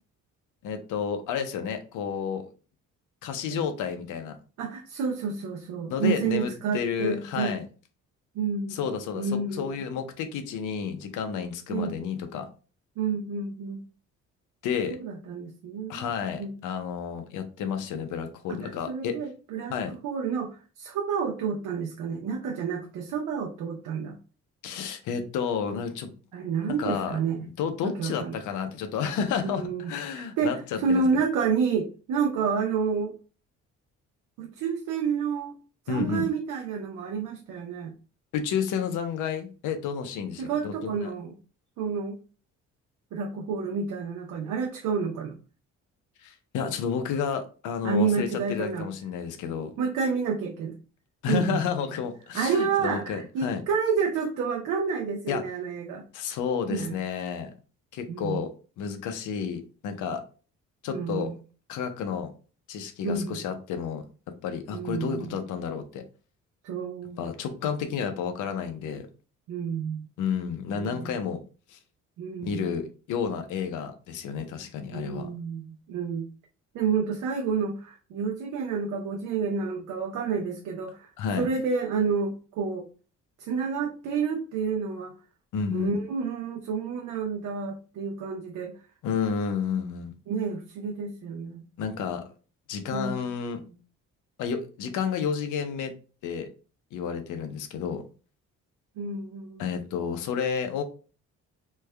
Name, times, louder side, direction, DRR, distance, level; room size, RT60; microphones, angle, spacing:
voice 1, 0.6-2.5 3.2-4.3 5.9-7.6 8.7-12.5 14.6-15.0 15.9-19.2 19.7-19.9 24.6-26.1 26.6-31.0 35.9-36.3 38.3-41.1 46.2-49.7 51.2-53.6 55.3-55.4 56.1-57.5 57.9-58.5 58.8-60.2 60.8-61.3 61.7-62.3 62.7-64.0 64.4-66.0 67.2-69.1 70.2-71.4 71.7-71.8 72.4-75.3 81.2-81.5 85.5-85.9 89.0-90.1 91.8-92.2 92.7-93.6 94.4-95.9 96.2-96.5 96.9-98.0 99.6-100.8, left 7 dB, 80° left, 7 dB, 0.6 m, -31 dB
voice 2, 4.6-7.6 8.3-8.8 9.1-9.7 11.7-12.0 13.0-13.8 15.0-16.1 16.4-16.5 18.5-18.6 18.9-19.7 20.0-24.2 26.3-27.5 27.8-28.4 29.4-33.1 34.4-35.6 35.9-37.9 40.4-41.3 41.8-42.2 43.1-45.4 47.8-48.8 49.8-50.8 51.3-51.6 52.3-56.0 56.7-56.9 58.1-58.4 60.9-61.4 63.0-63.4 64.7-65.3 66.6-67.3 69.5-70.1 70.8-71.1 72.2-72.8 74.9-76.3 76.7-81.1 81.4-82.9 83.4-85.1 85.7-88.8 90.3-91.6 92.9-93.3 99.0-99.7, right 5 dB, 80° right, 1 dB, 0.6 m, -29 dB
3.3 x 2.1 x 3.3 m, 0.36 s
cardioid pair, 90°, 30 cm